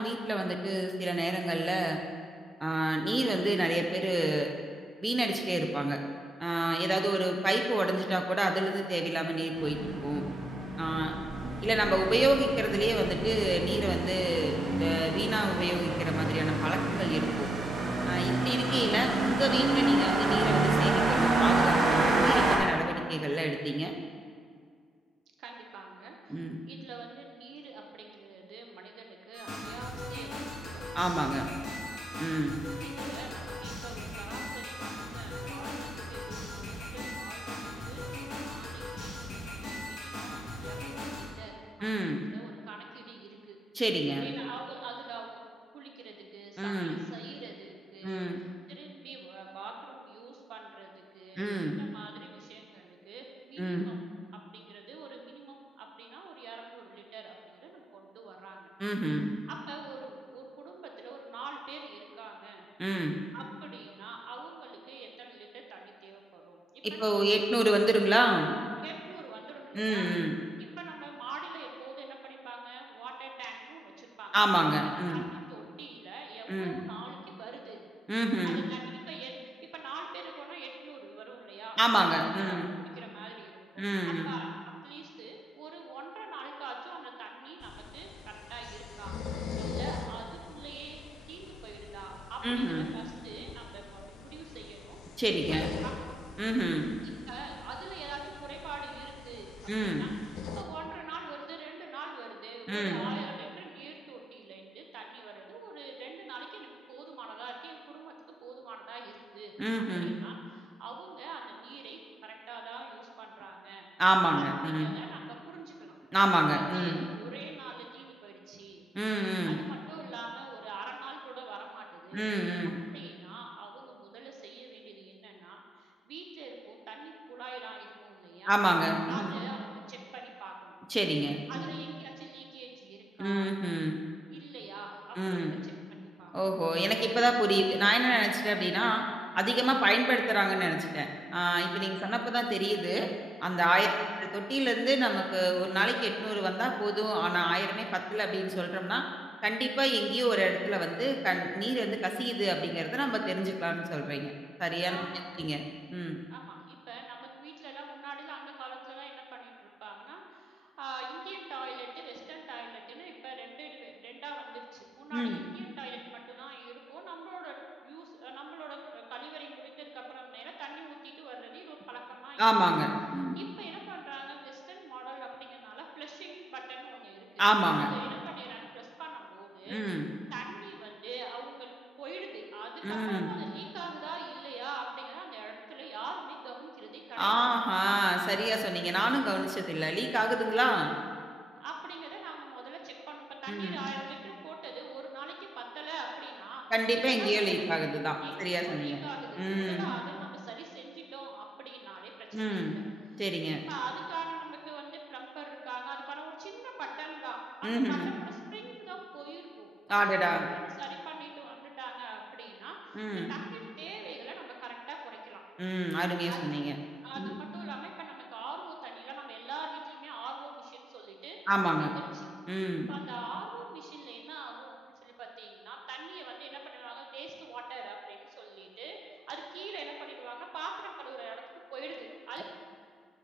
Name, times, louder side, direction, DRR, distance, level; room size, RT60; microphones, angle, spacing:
voice 1, 0.0-2.0 2.6-4.5 5.0-6.0 6.4-10.3 10.8-11.2 11.6-17.5 18.0-24.0 26.3-26.6 31.0-31.5 32.2-32.6 41.8-42.2 43.7-44.3 46.6-47.0 48.0-48.4 51.4-51.8 53.6-53.9 58.8-59.3 62.8-63.2 66.8-68.6 69.7-70.3 74.3-75.2 76.5-76.8 78.1-78.6 81.8-82.7 83.8-84.3 92.4-92.9 95.2-95.7 96.4-96.9 99.7-100.1 102.7-103.1 109.6-110.1 114.0-115.0 116.1-117.1 118.9-119.6 122.1-122.8 128.5-129.4 130.9-131.7 133.2-134.0 135.2-135.6 136.3-139.1 139.3-143.1 143.4-143.9 144.2-149.0 149.4-154.3 154.6-155.0 155.4-155.6 155.9-156.2 165.1-165.4 172.4-173.4 177.4-177.9 179.7-180.1 182.8-183.3 187.2-191.0 193.5-193.8 196.7-199.0 199.4-199.9 202.3-202.8 203.2-203.6 207.6-208.1 209.9-210.5 212.9-213.3 215.6-216.8 217.2-217.4 221.5-221.9 222.5-222.9, right 1 dB, 15° right, 3 dB, 0.7 m, -29 dB
sound 1, 9.5-22.6, right 2 dB, 55° right, 1.0 m, -29 dB
voice 2, 25.4-30.9 31.2-41.6 42.0-43.6 44.2-45.4 45.7-54.0 54.3-58.7 59.2-62.7 63.3-67.3 68.8-70.1 70.6-74.4 74.8-77.9 78.4-84.5 84.8-96.1 97.0-108.2 108.4-109.5 110.0-113.9 114.3-115.9 116.5-118.8 119.4-122.3 122.9-128.6 129.1-130.7 131.5-133.6 134.3-136.5 137.2-137.3 143.8-144.0 154.9-155.3 156.3-172.4 173.3-177.3 177.7-180.0 180.3-187.4 191.6-196.7 196.9-197.7 198.2-215.4 216.2-216.5 217.0-221.4 221.8-222.3 222.9-231.4 231.7-232.4, right 4 dB, 80° right, 2 dB, 0.8 m, -44 dB
sound 2, 29.3-41.3, left 1 dB, 60° left, 1.8 m, -39 dB
sound 3, 87.6-100.6, left 6 dB, 80° left, 0.4 m, -43 dB
8.2 x 4.2 x 4.0 m, 2.1 s
cardioid pair, 90°, 0 cm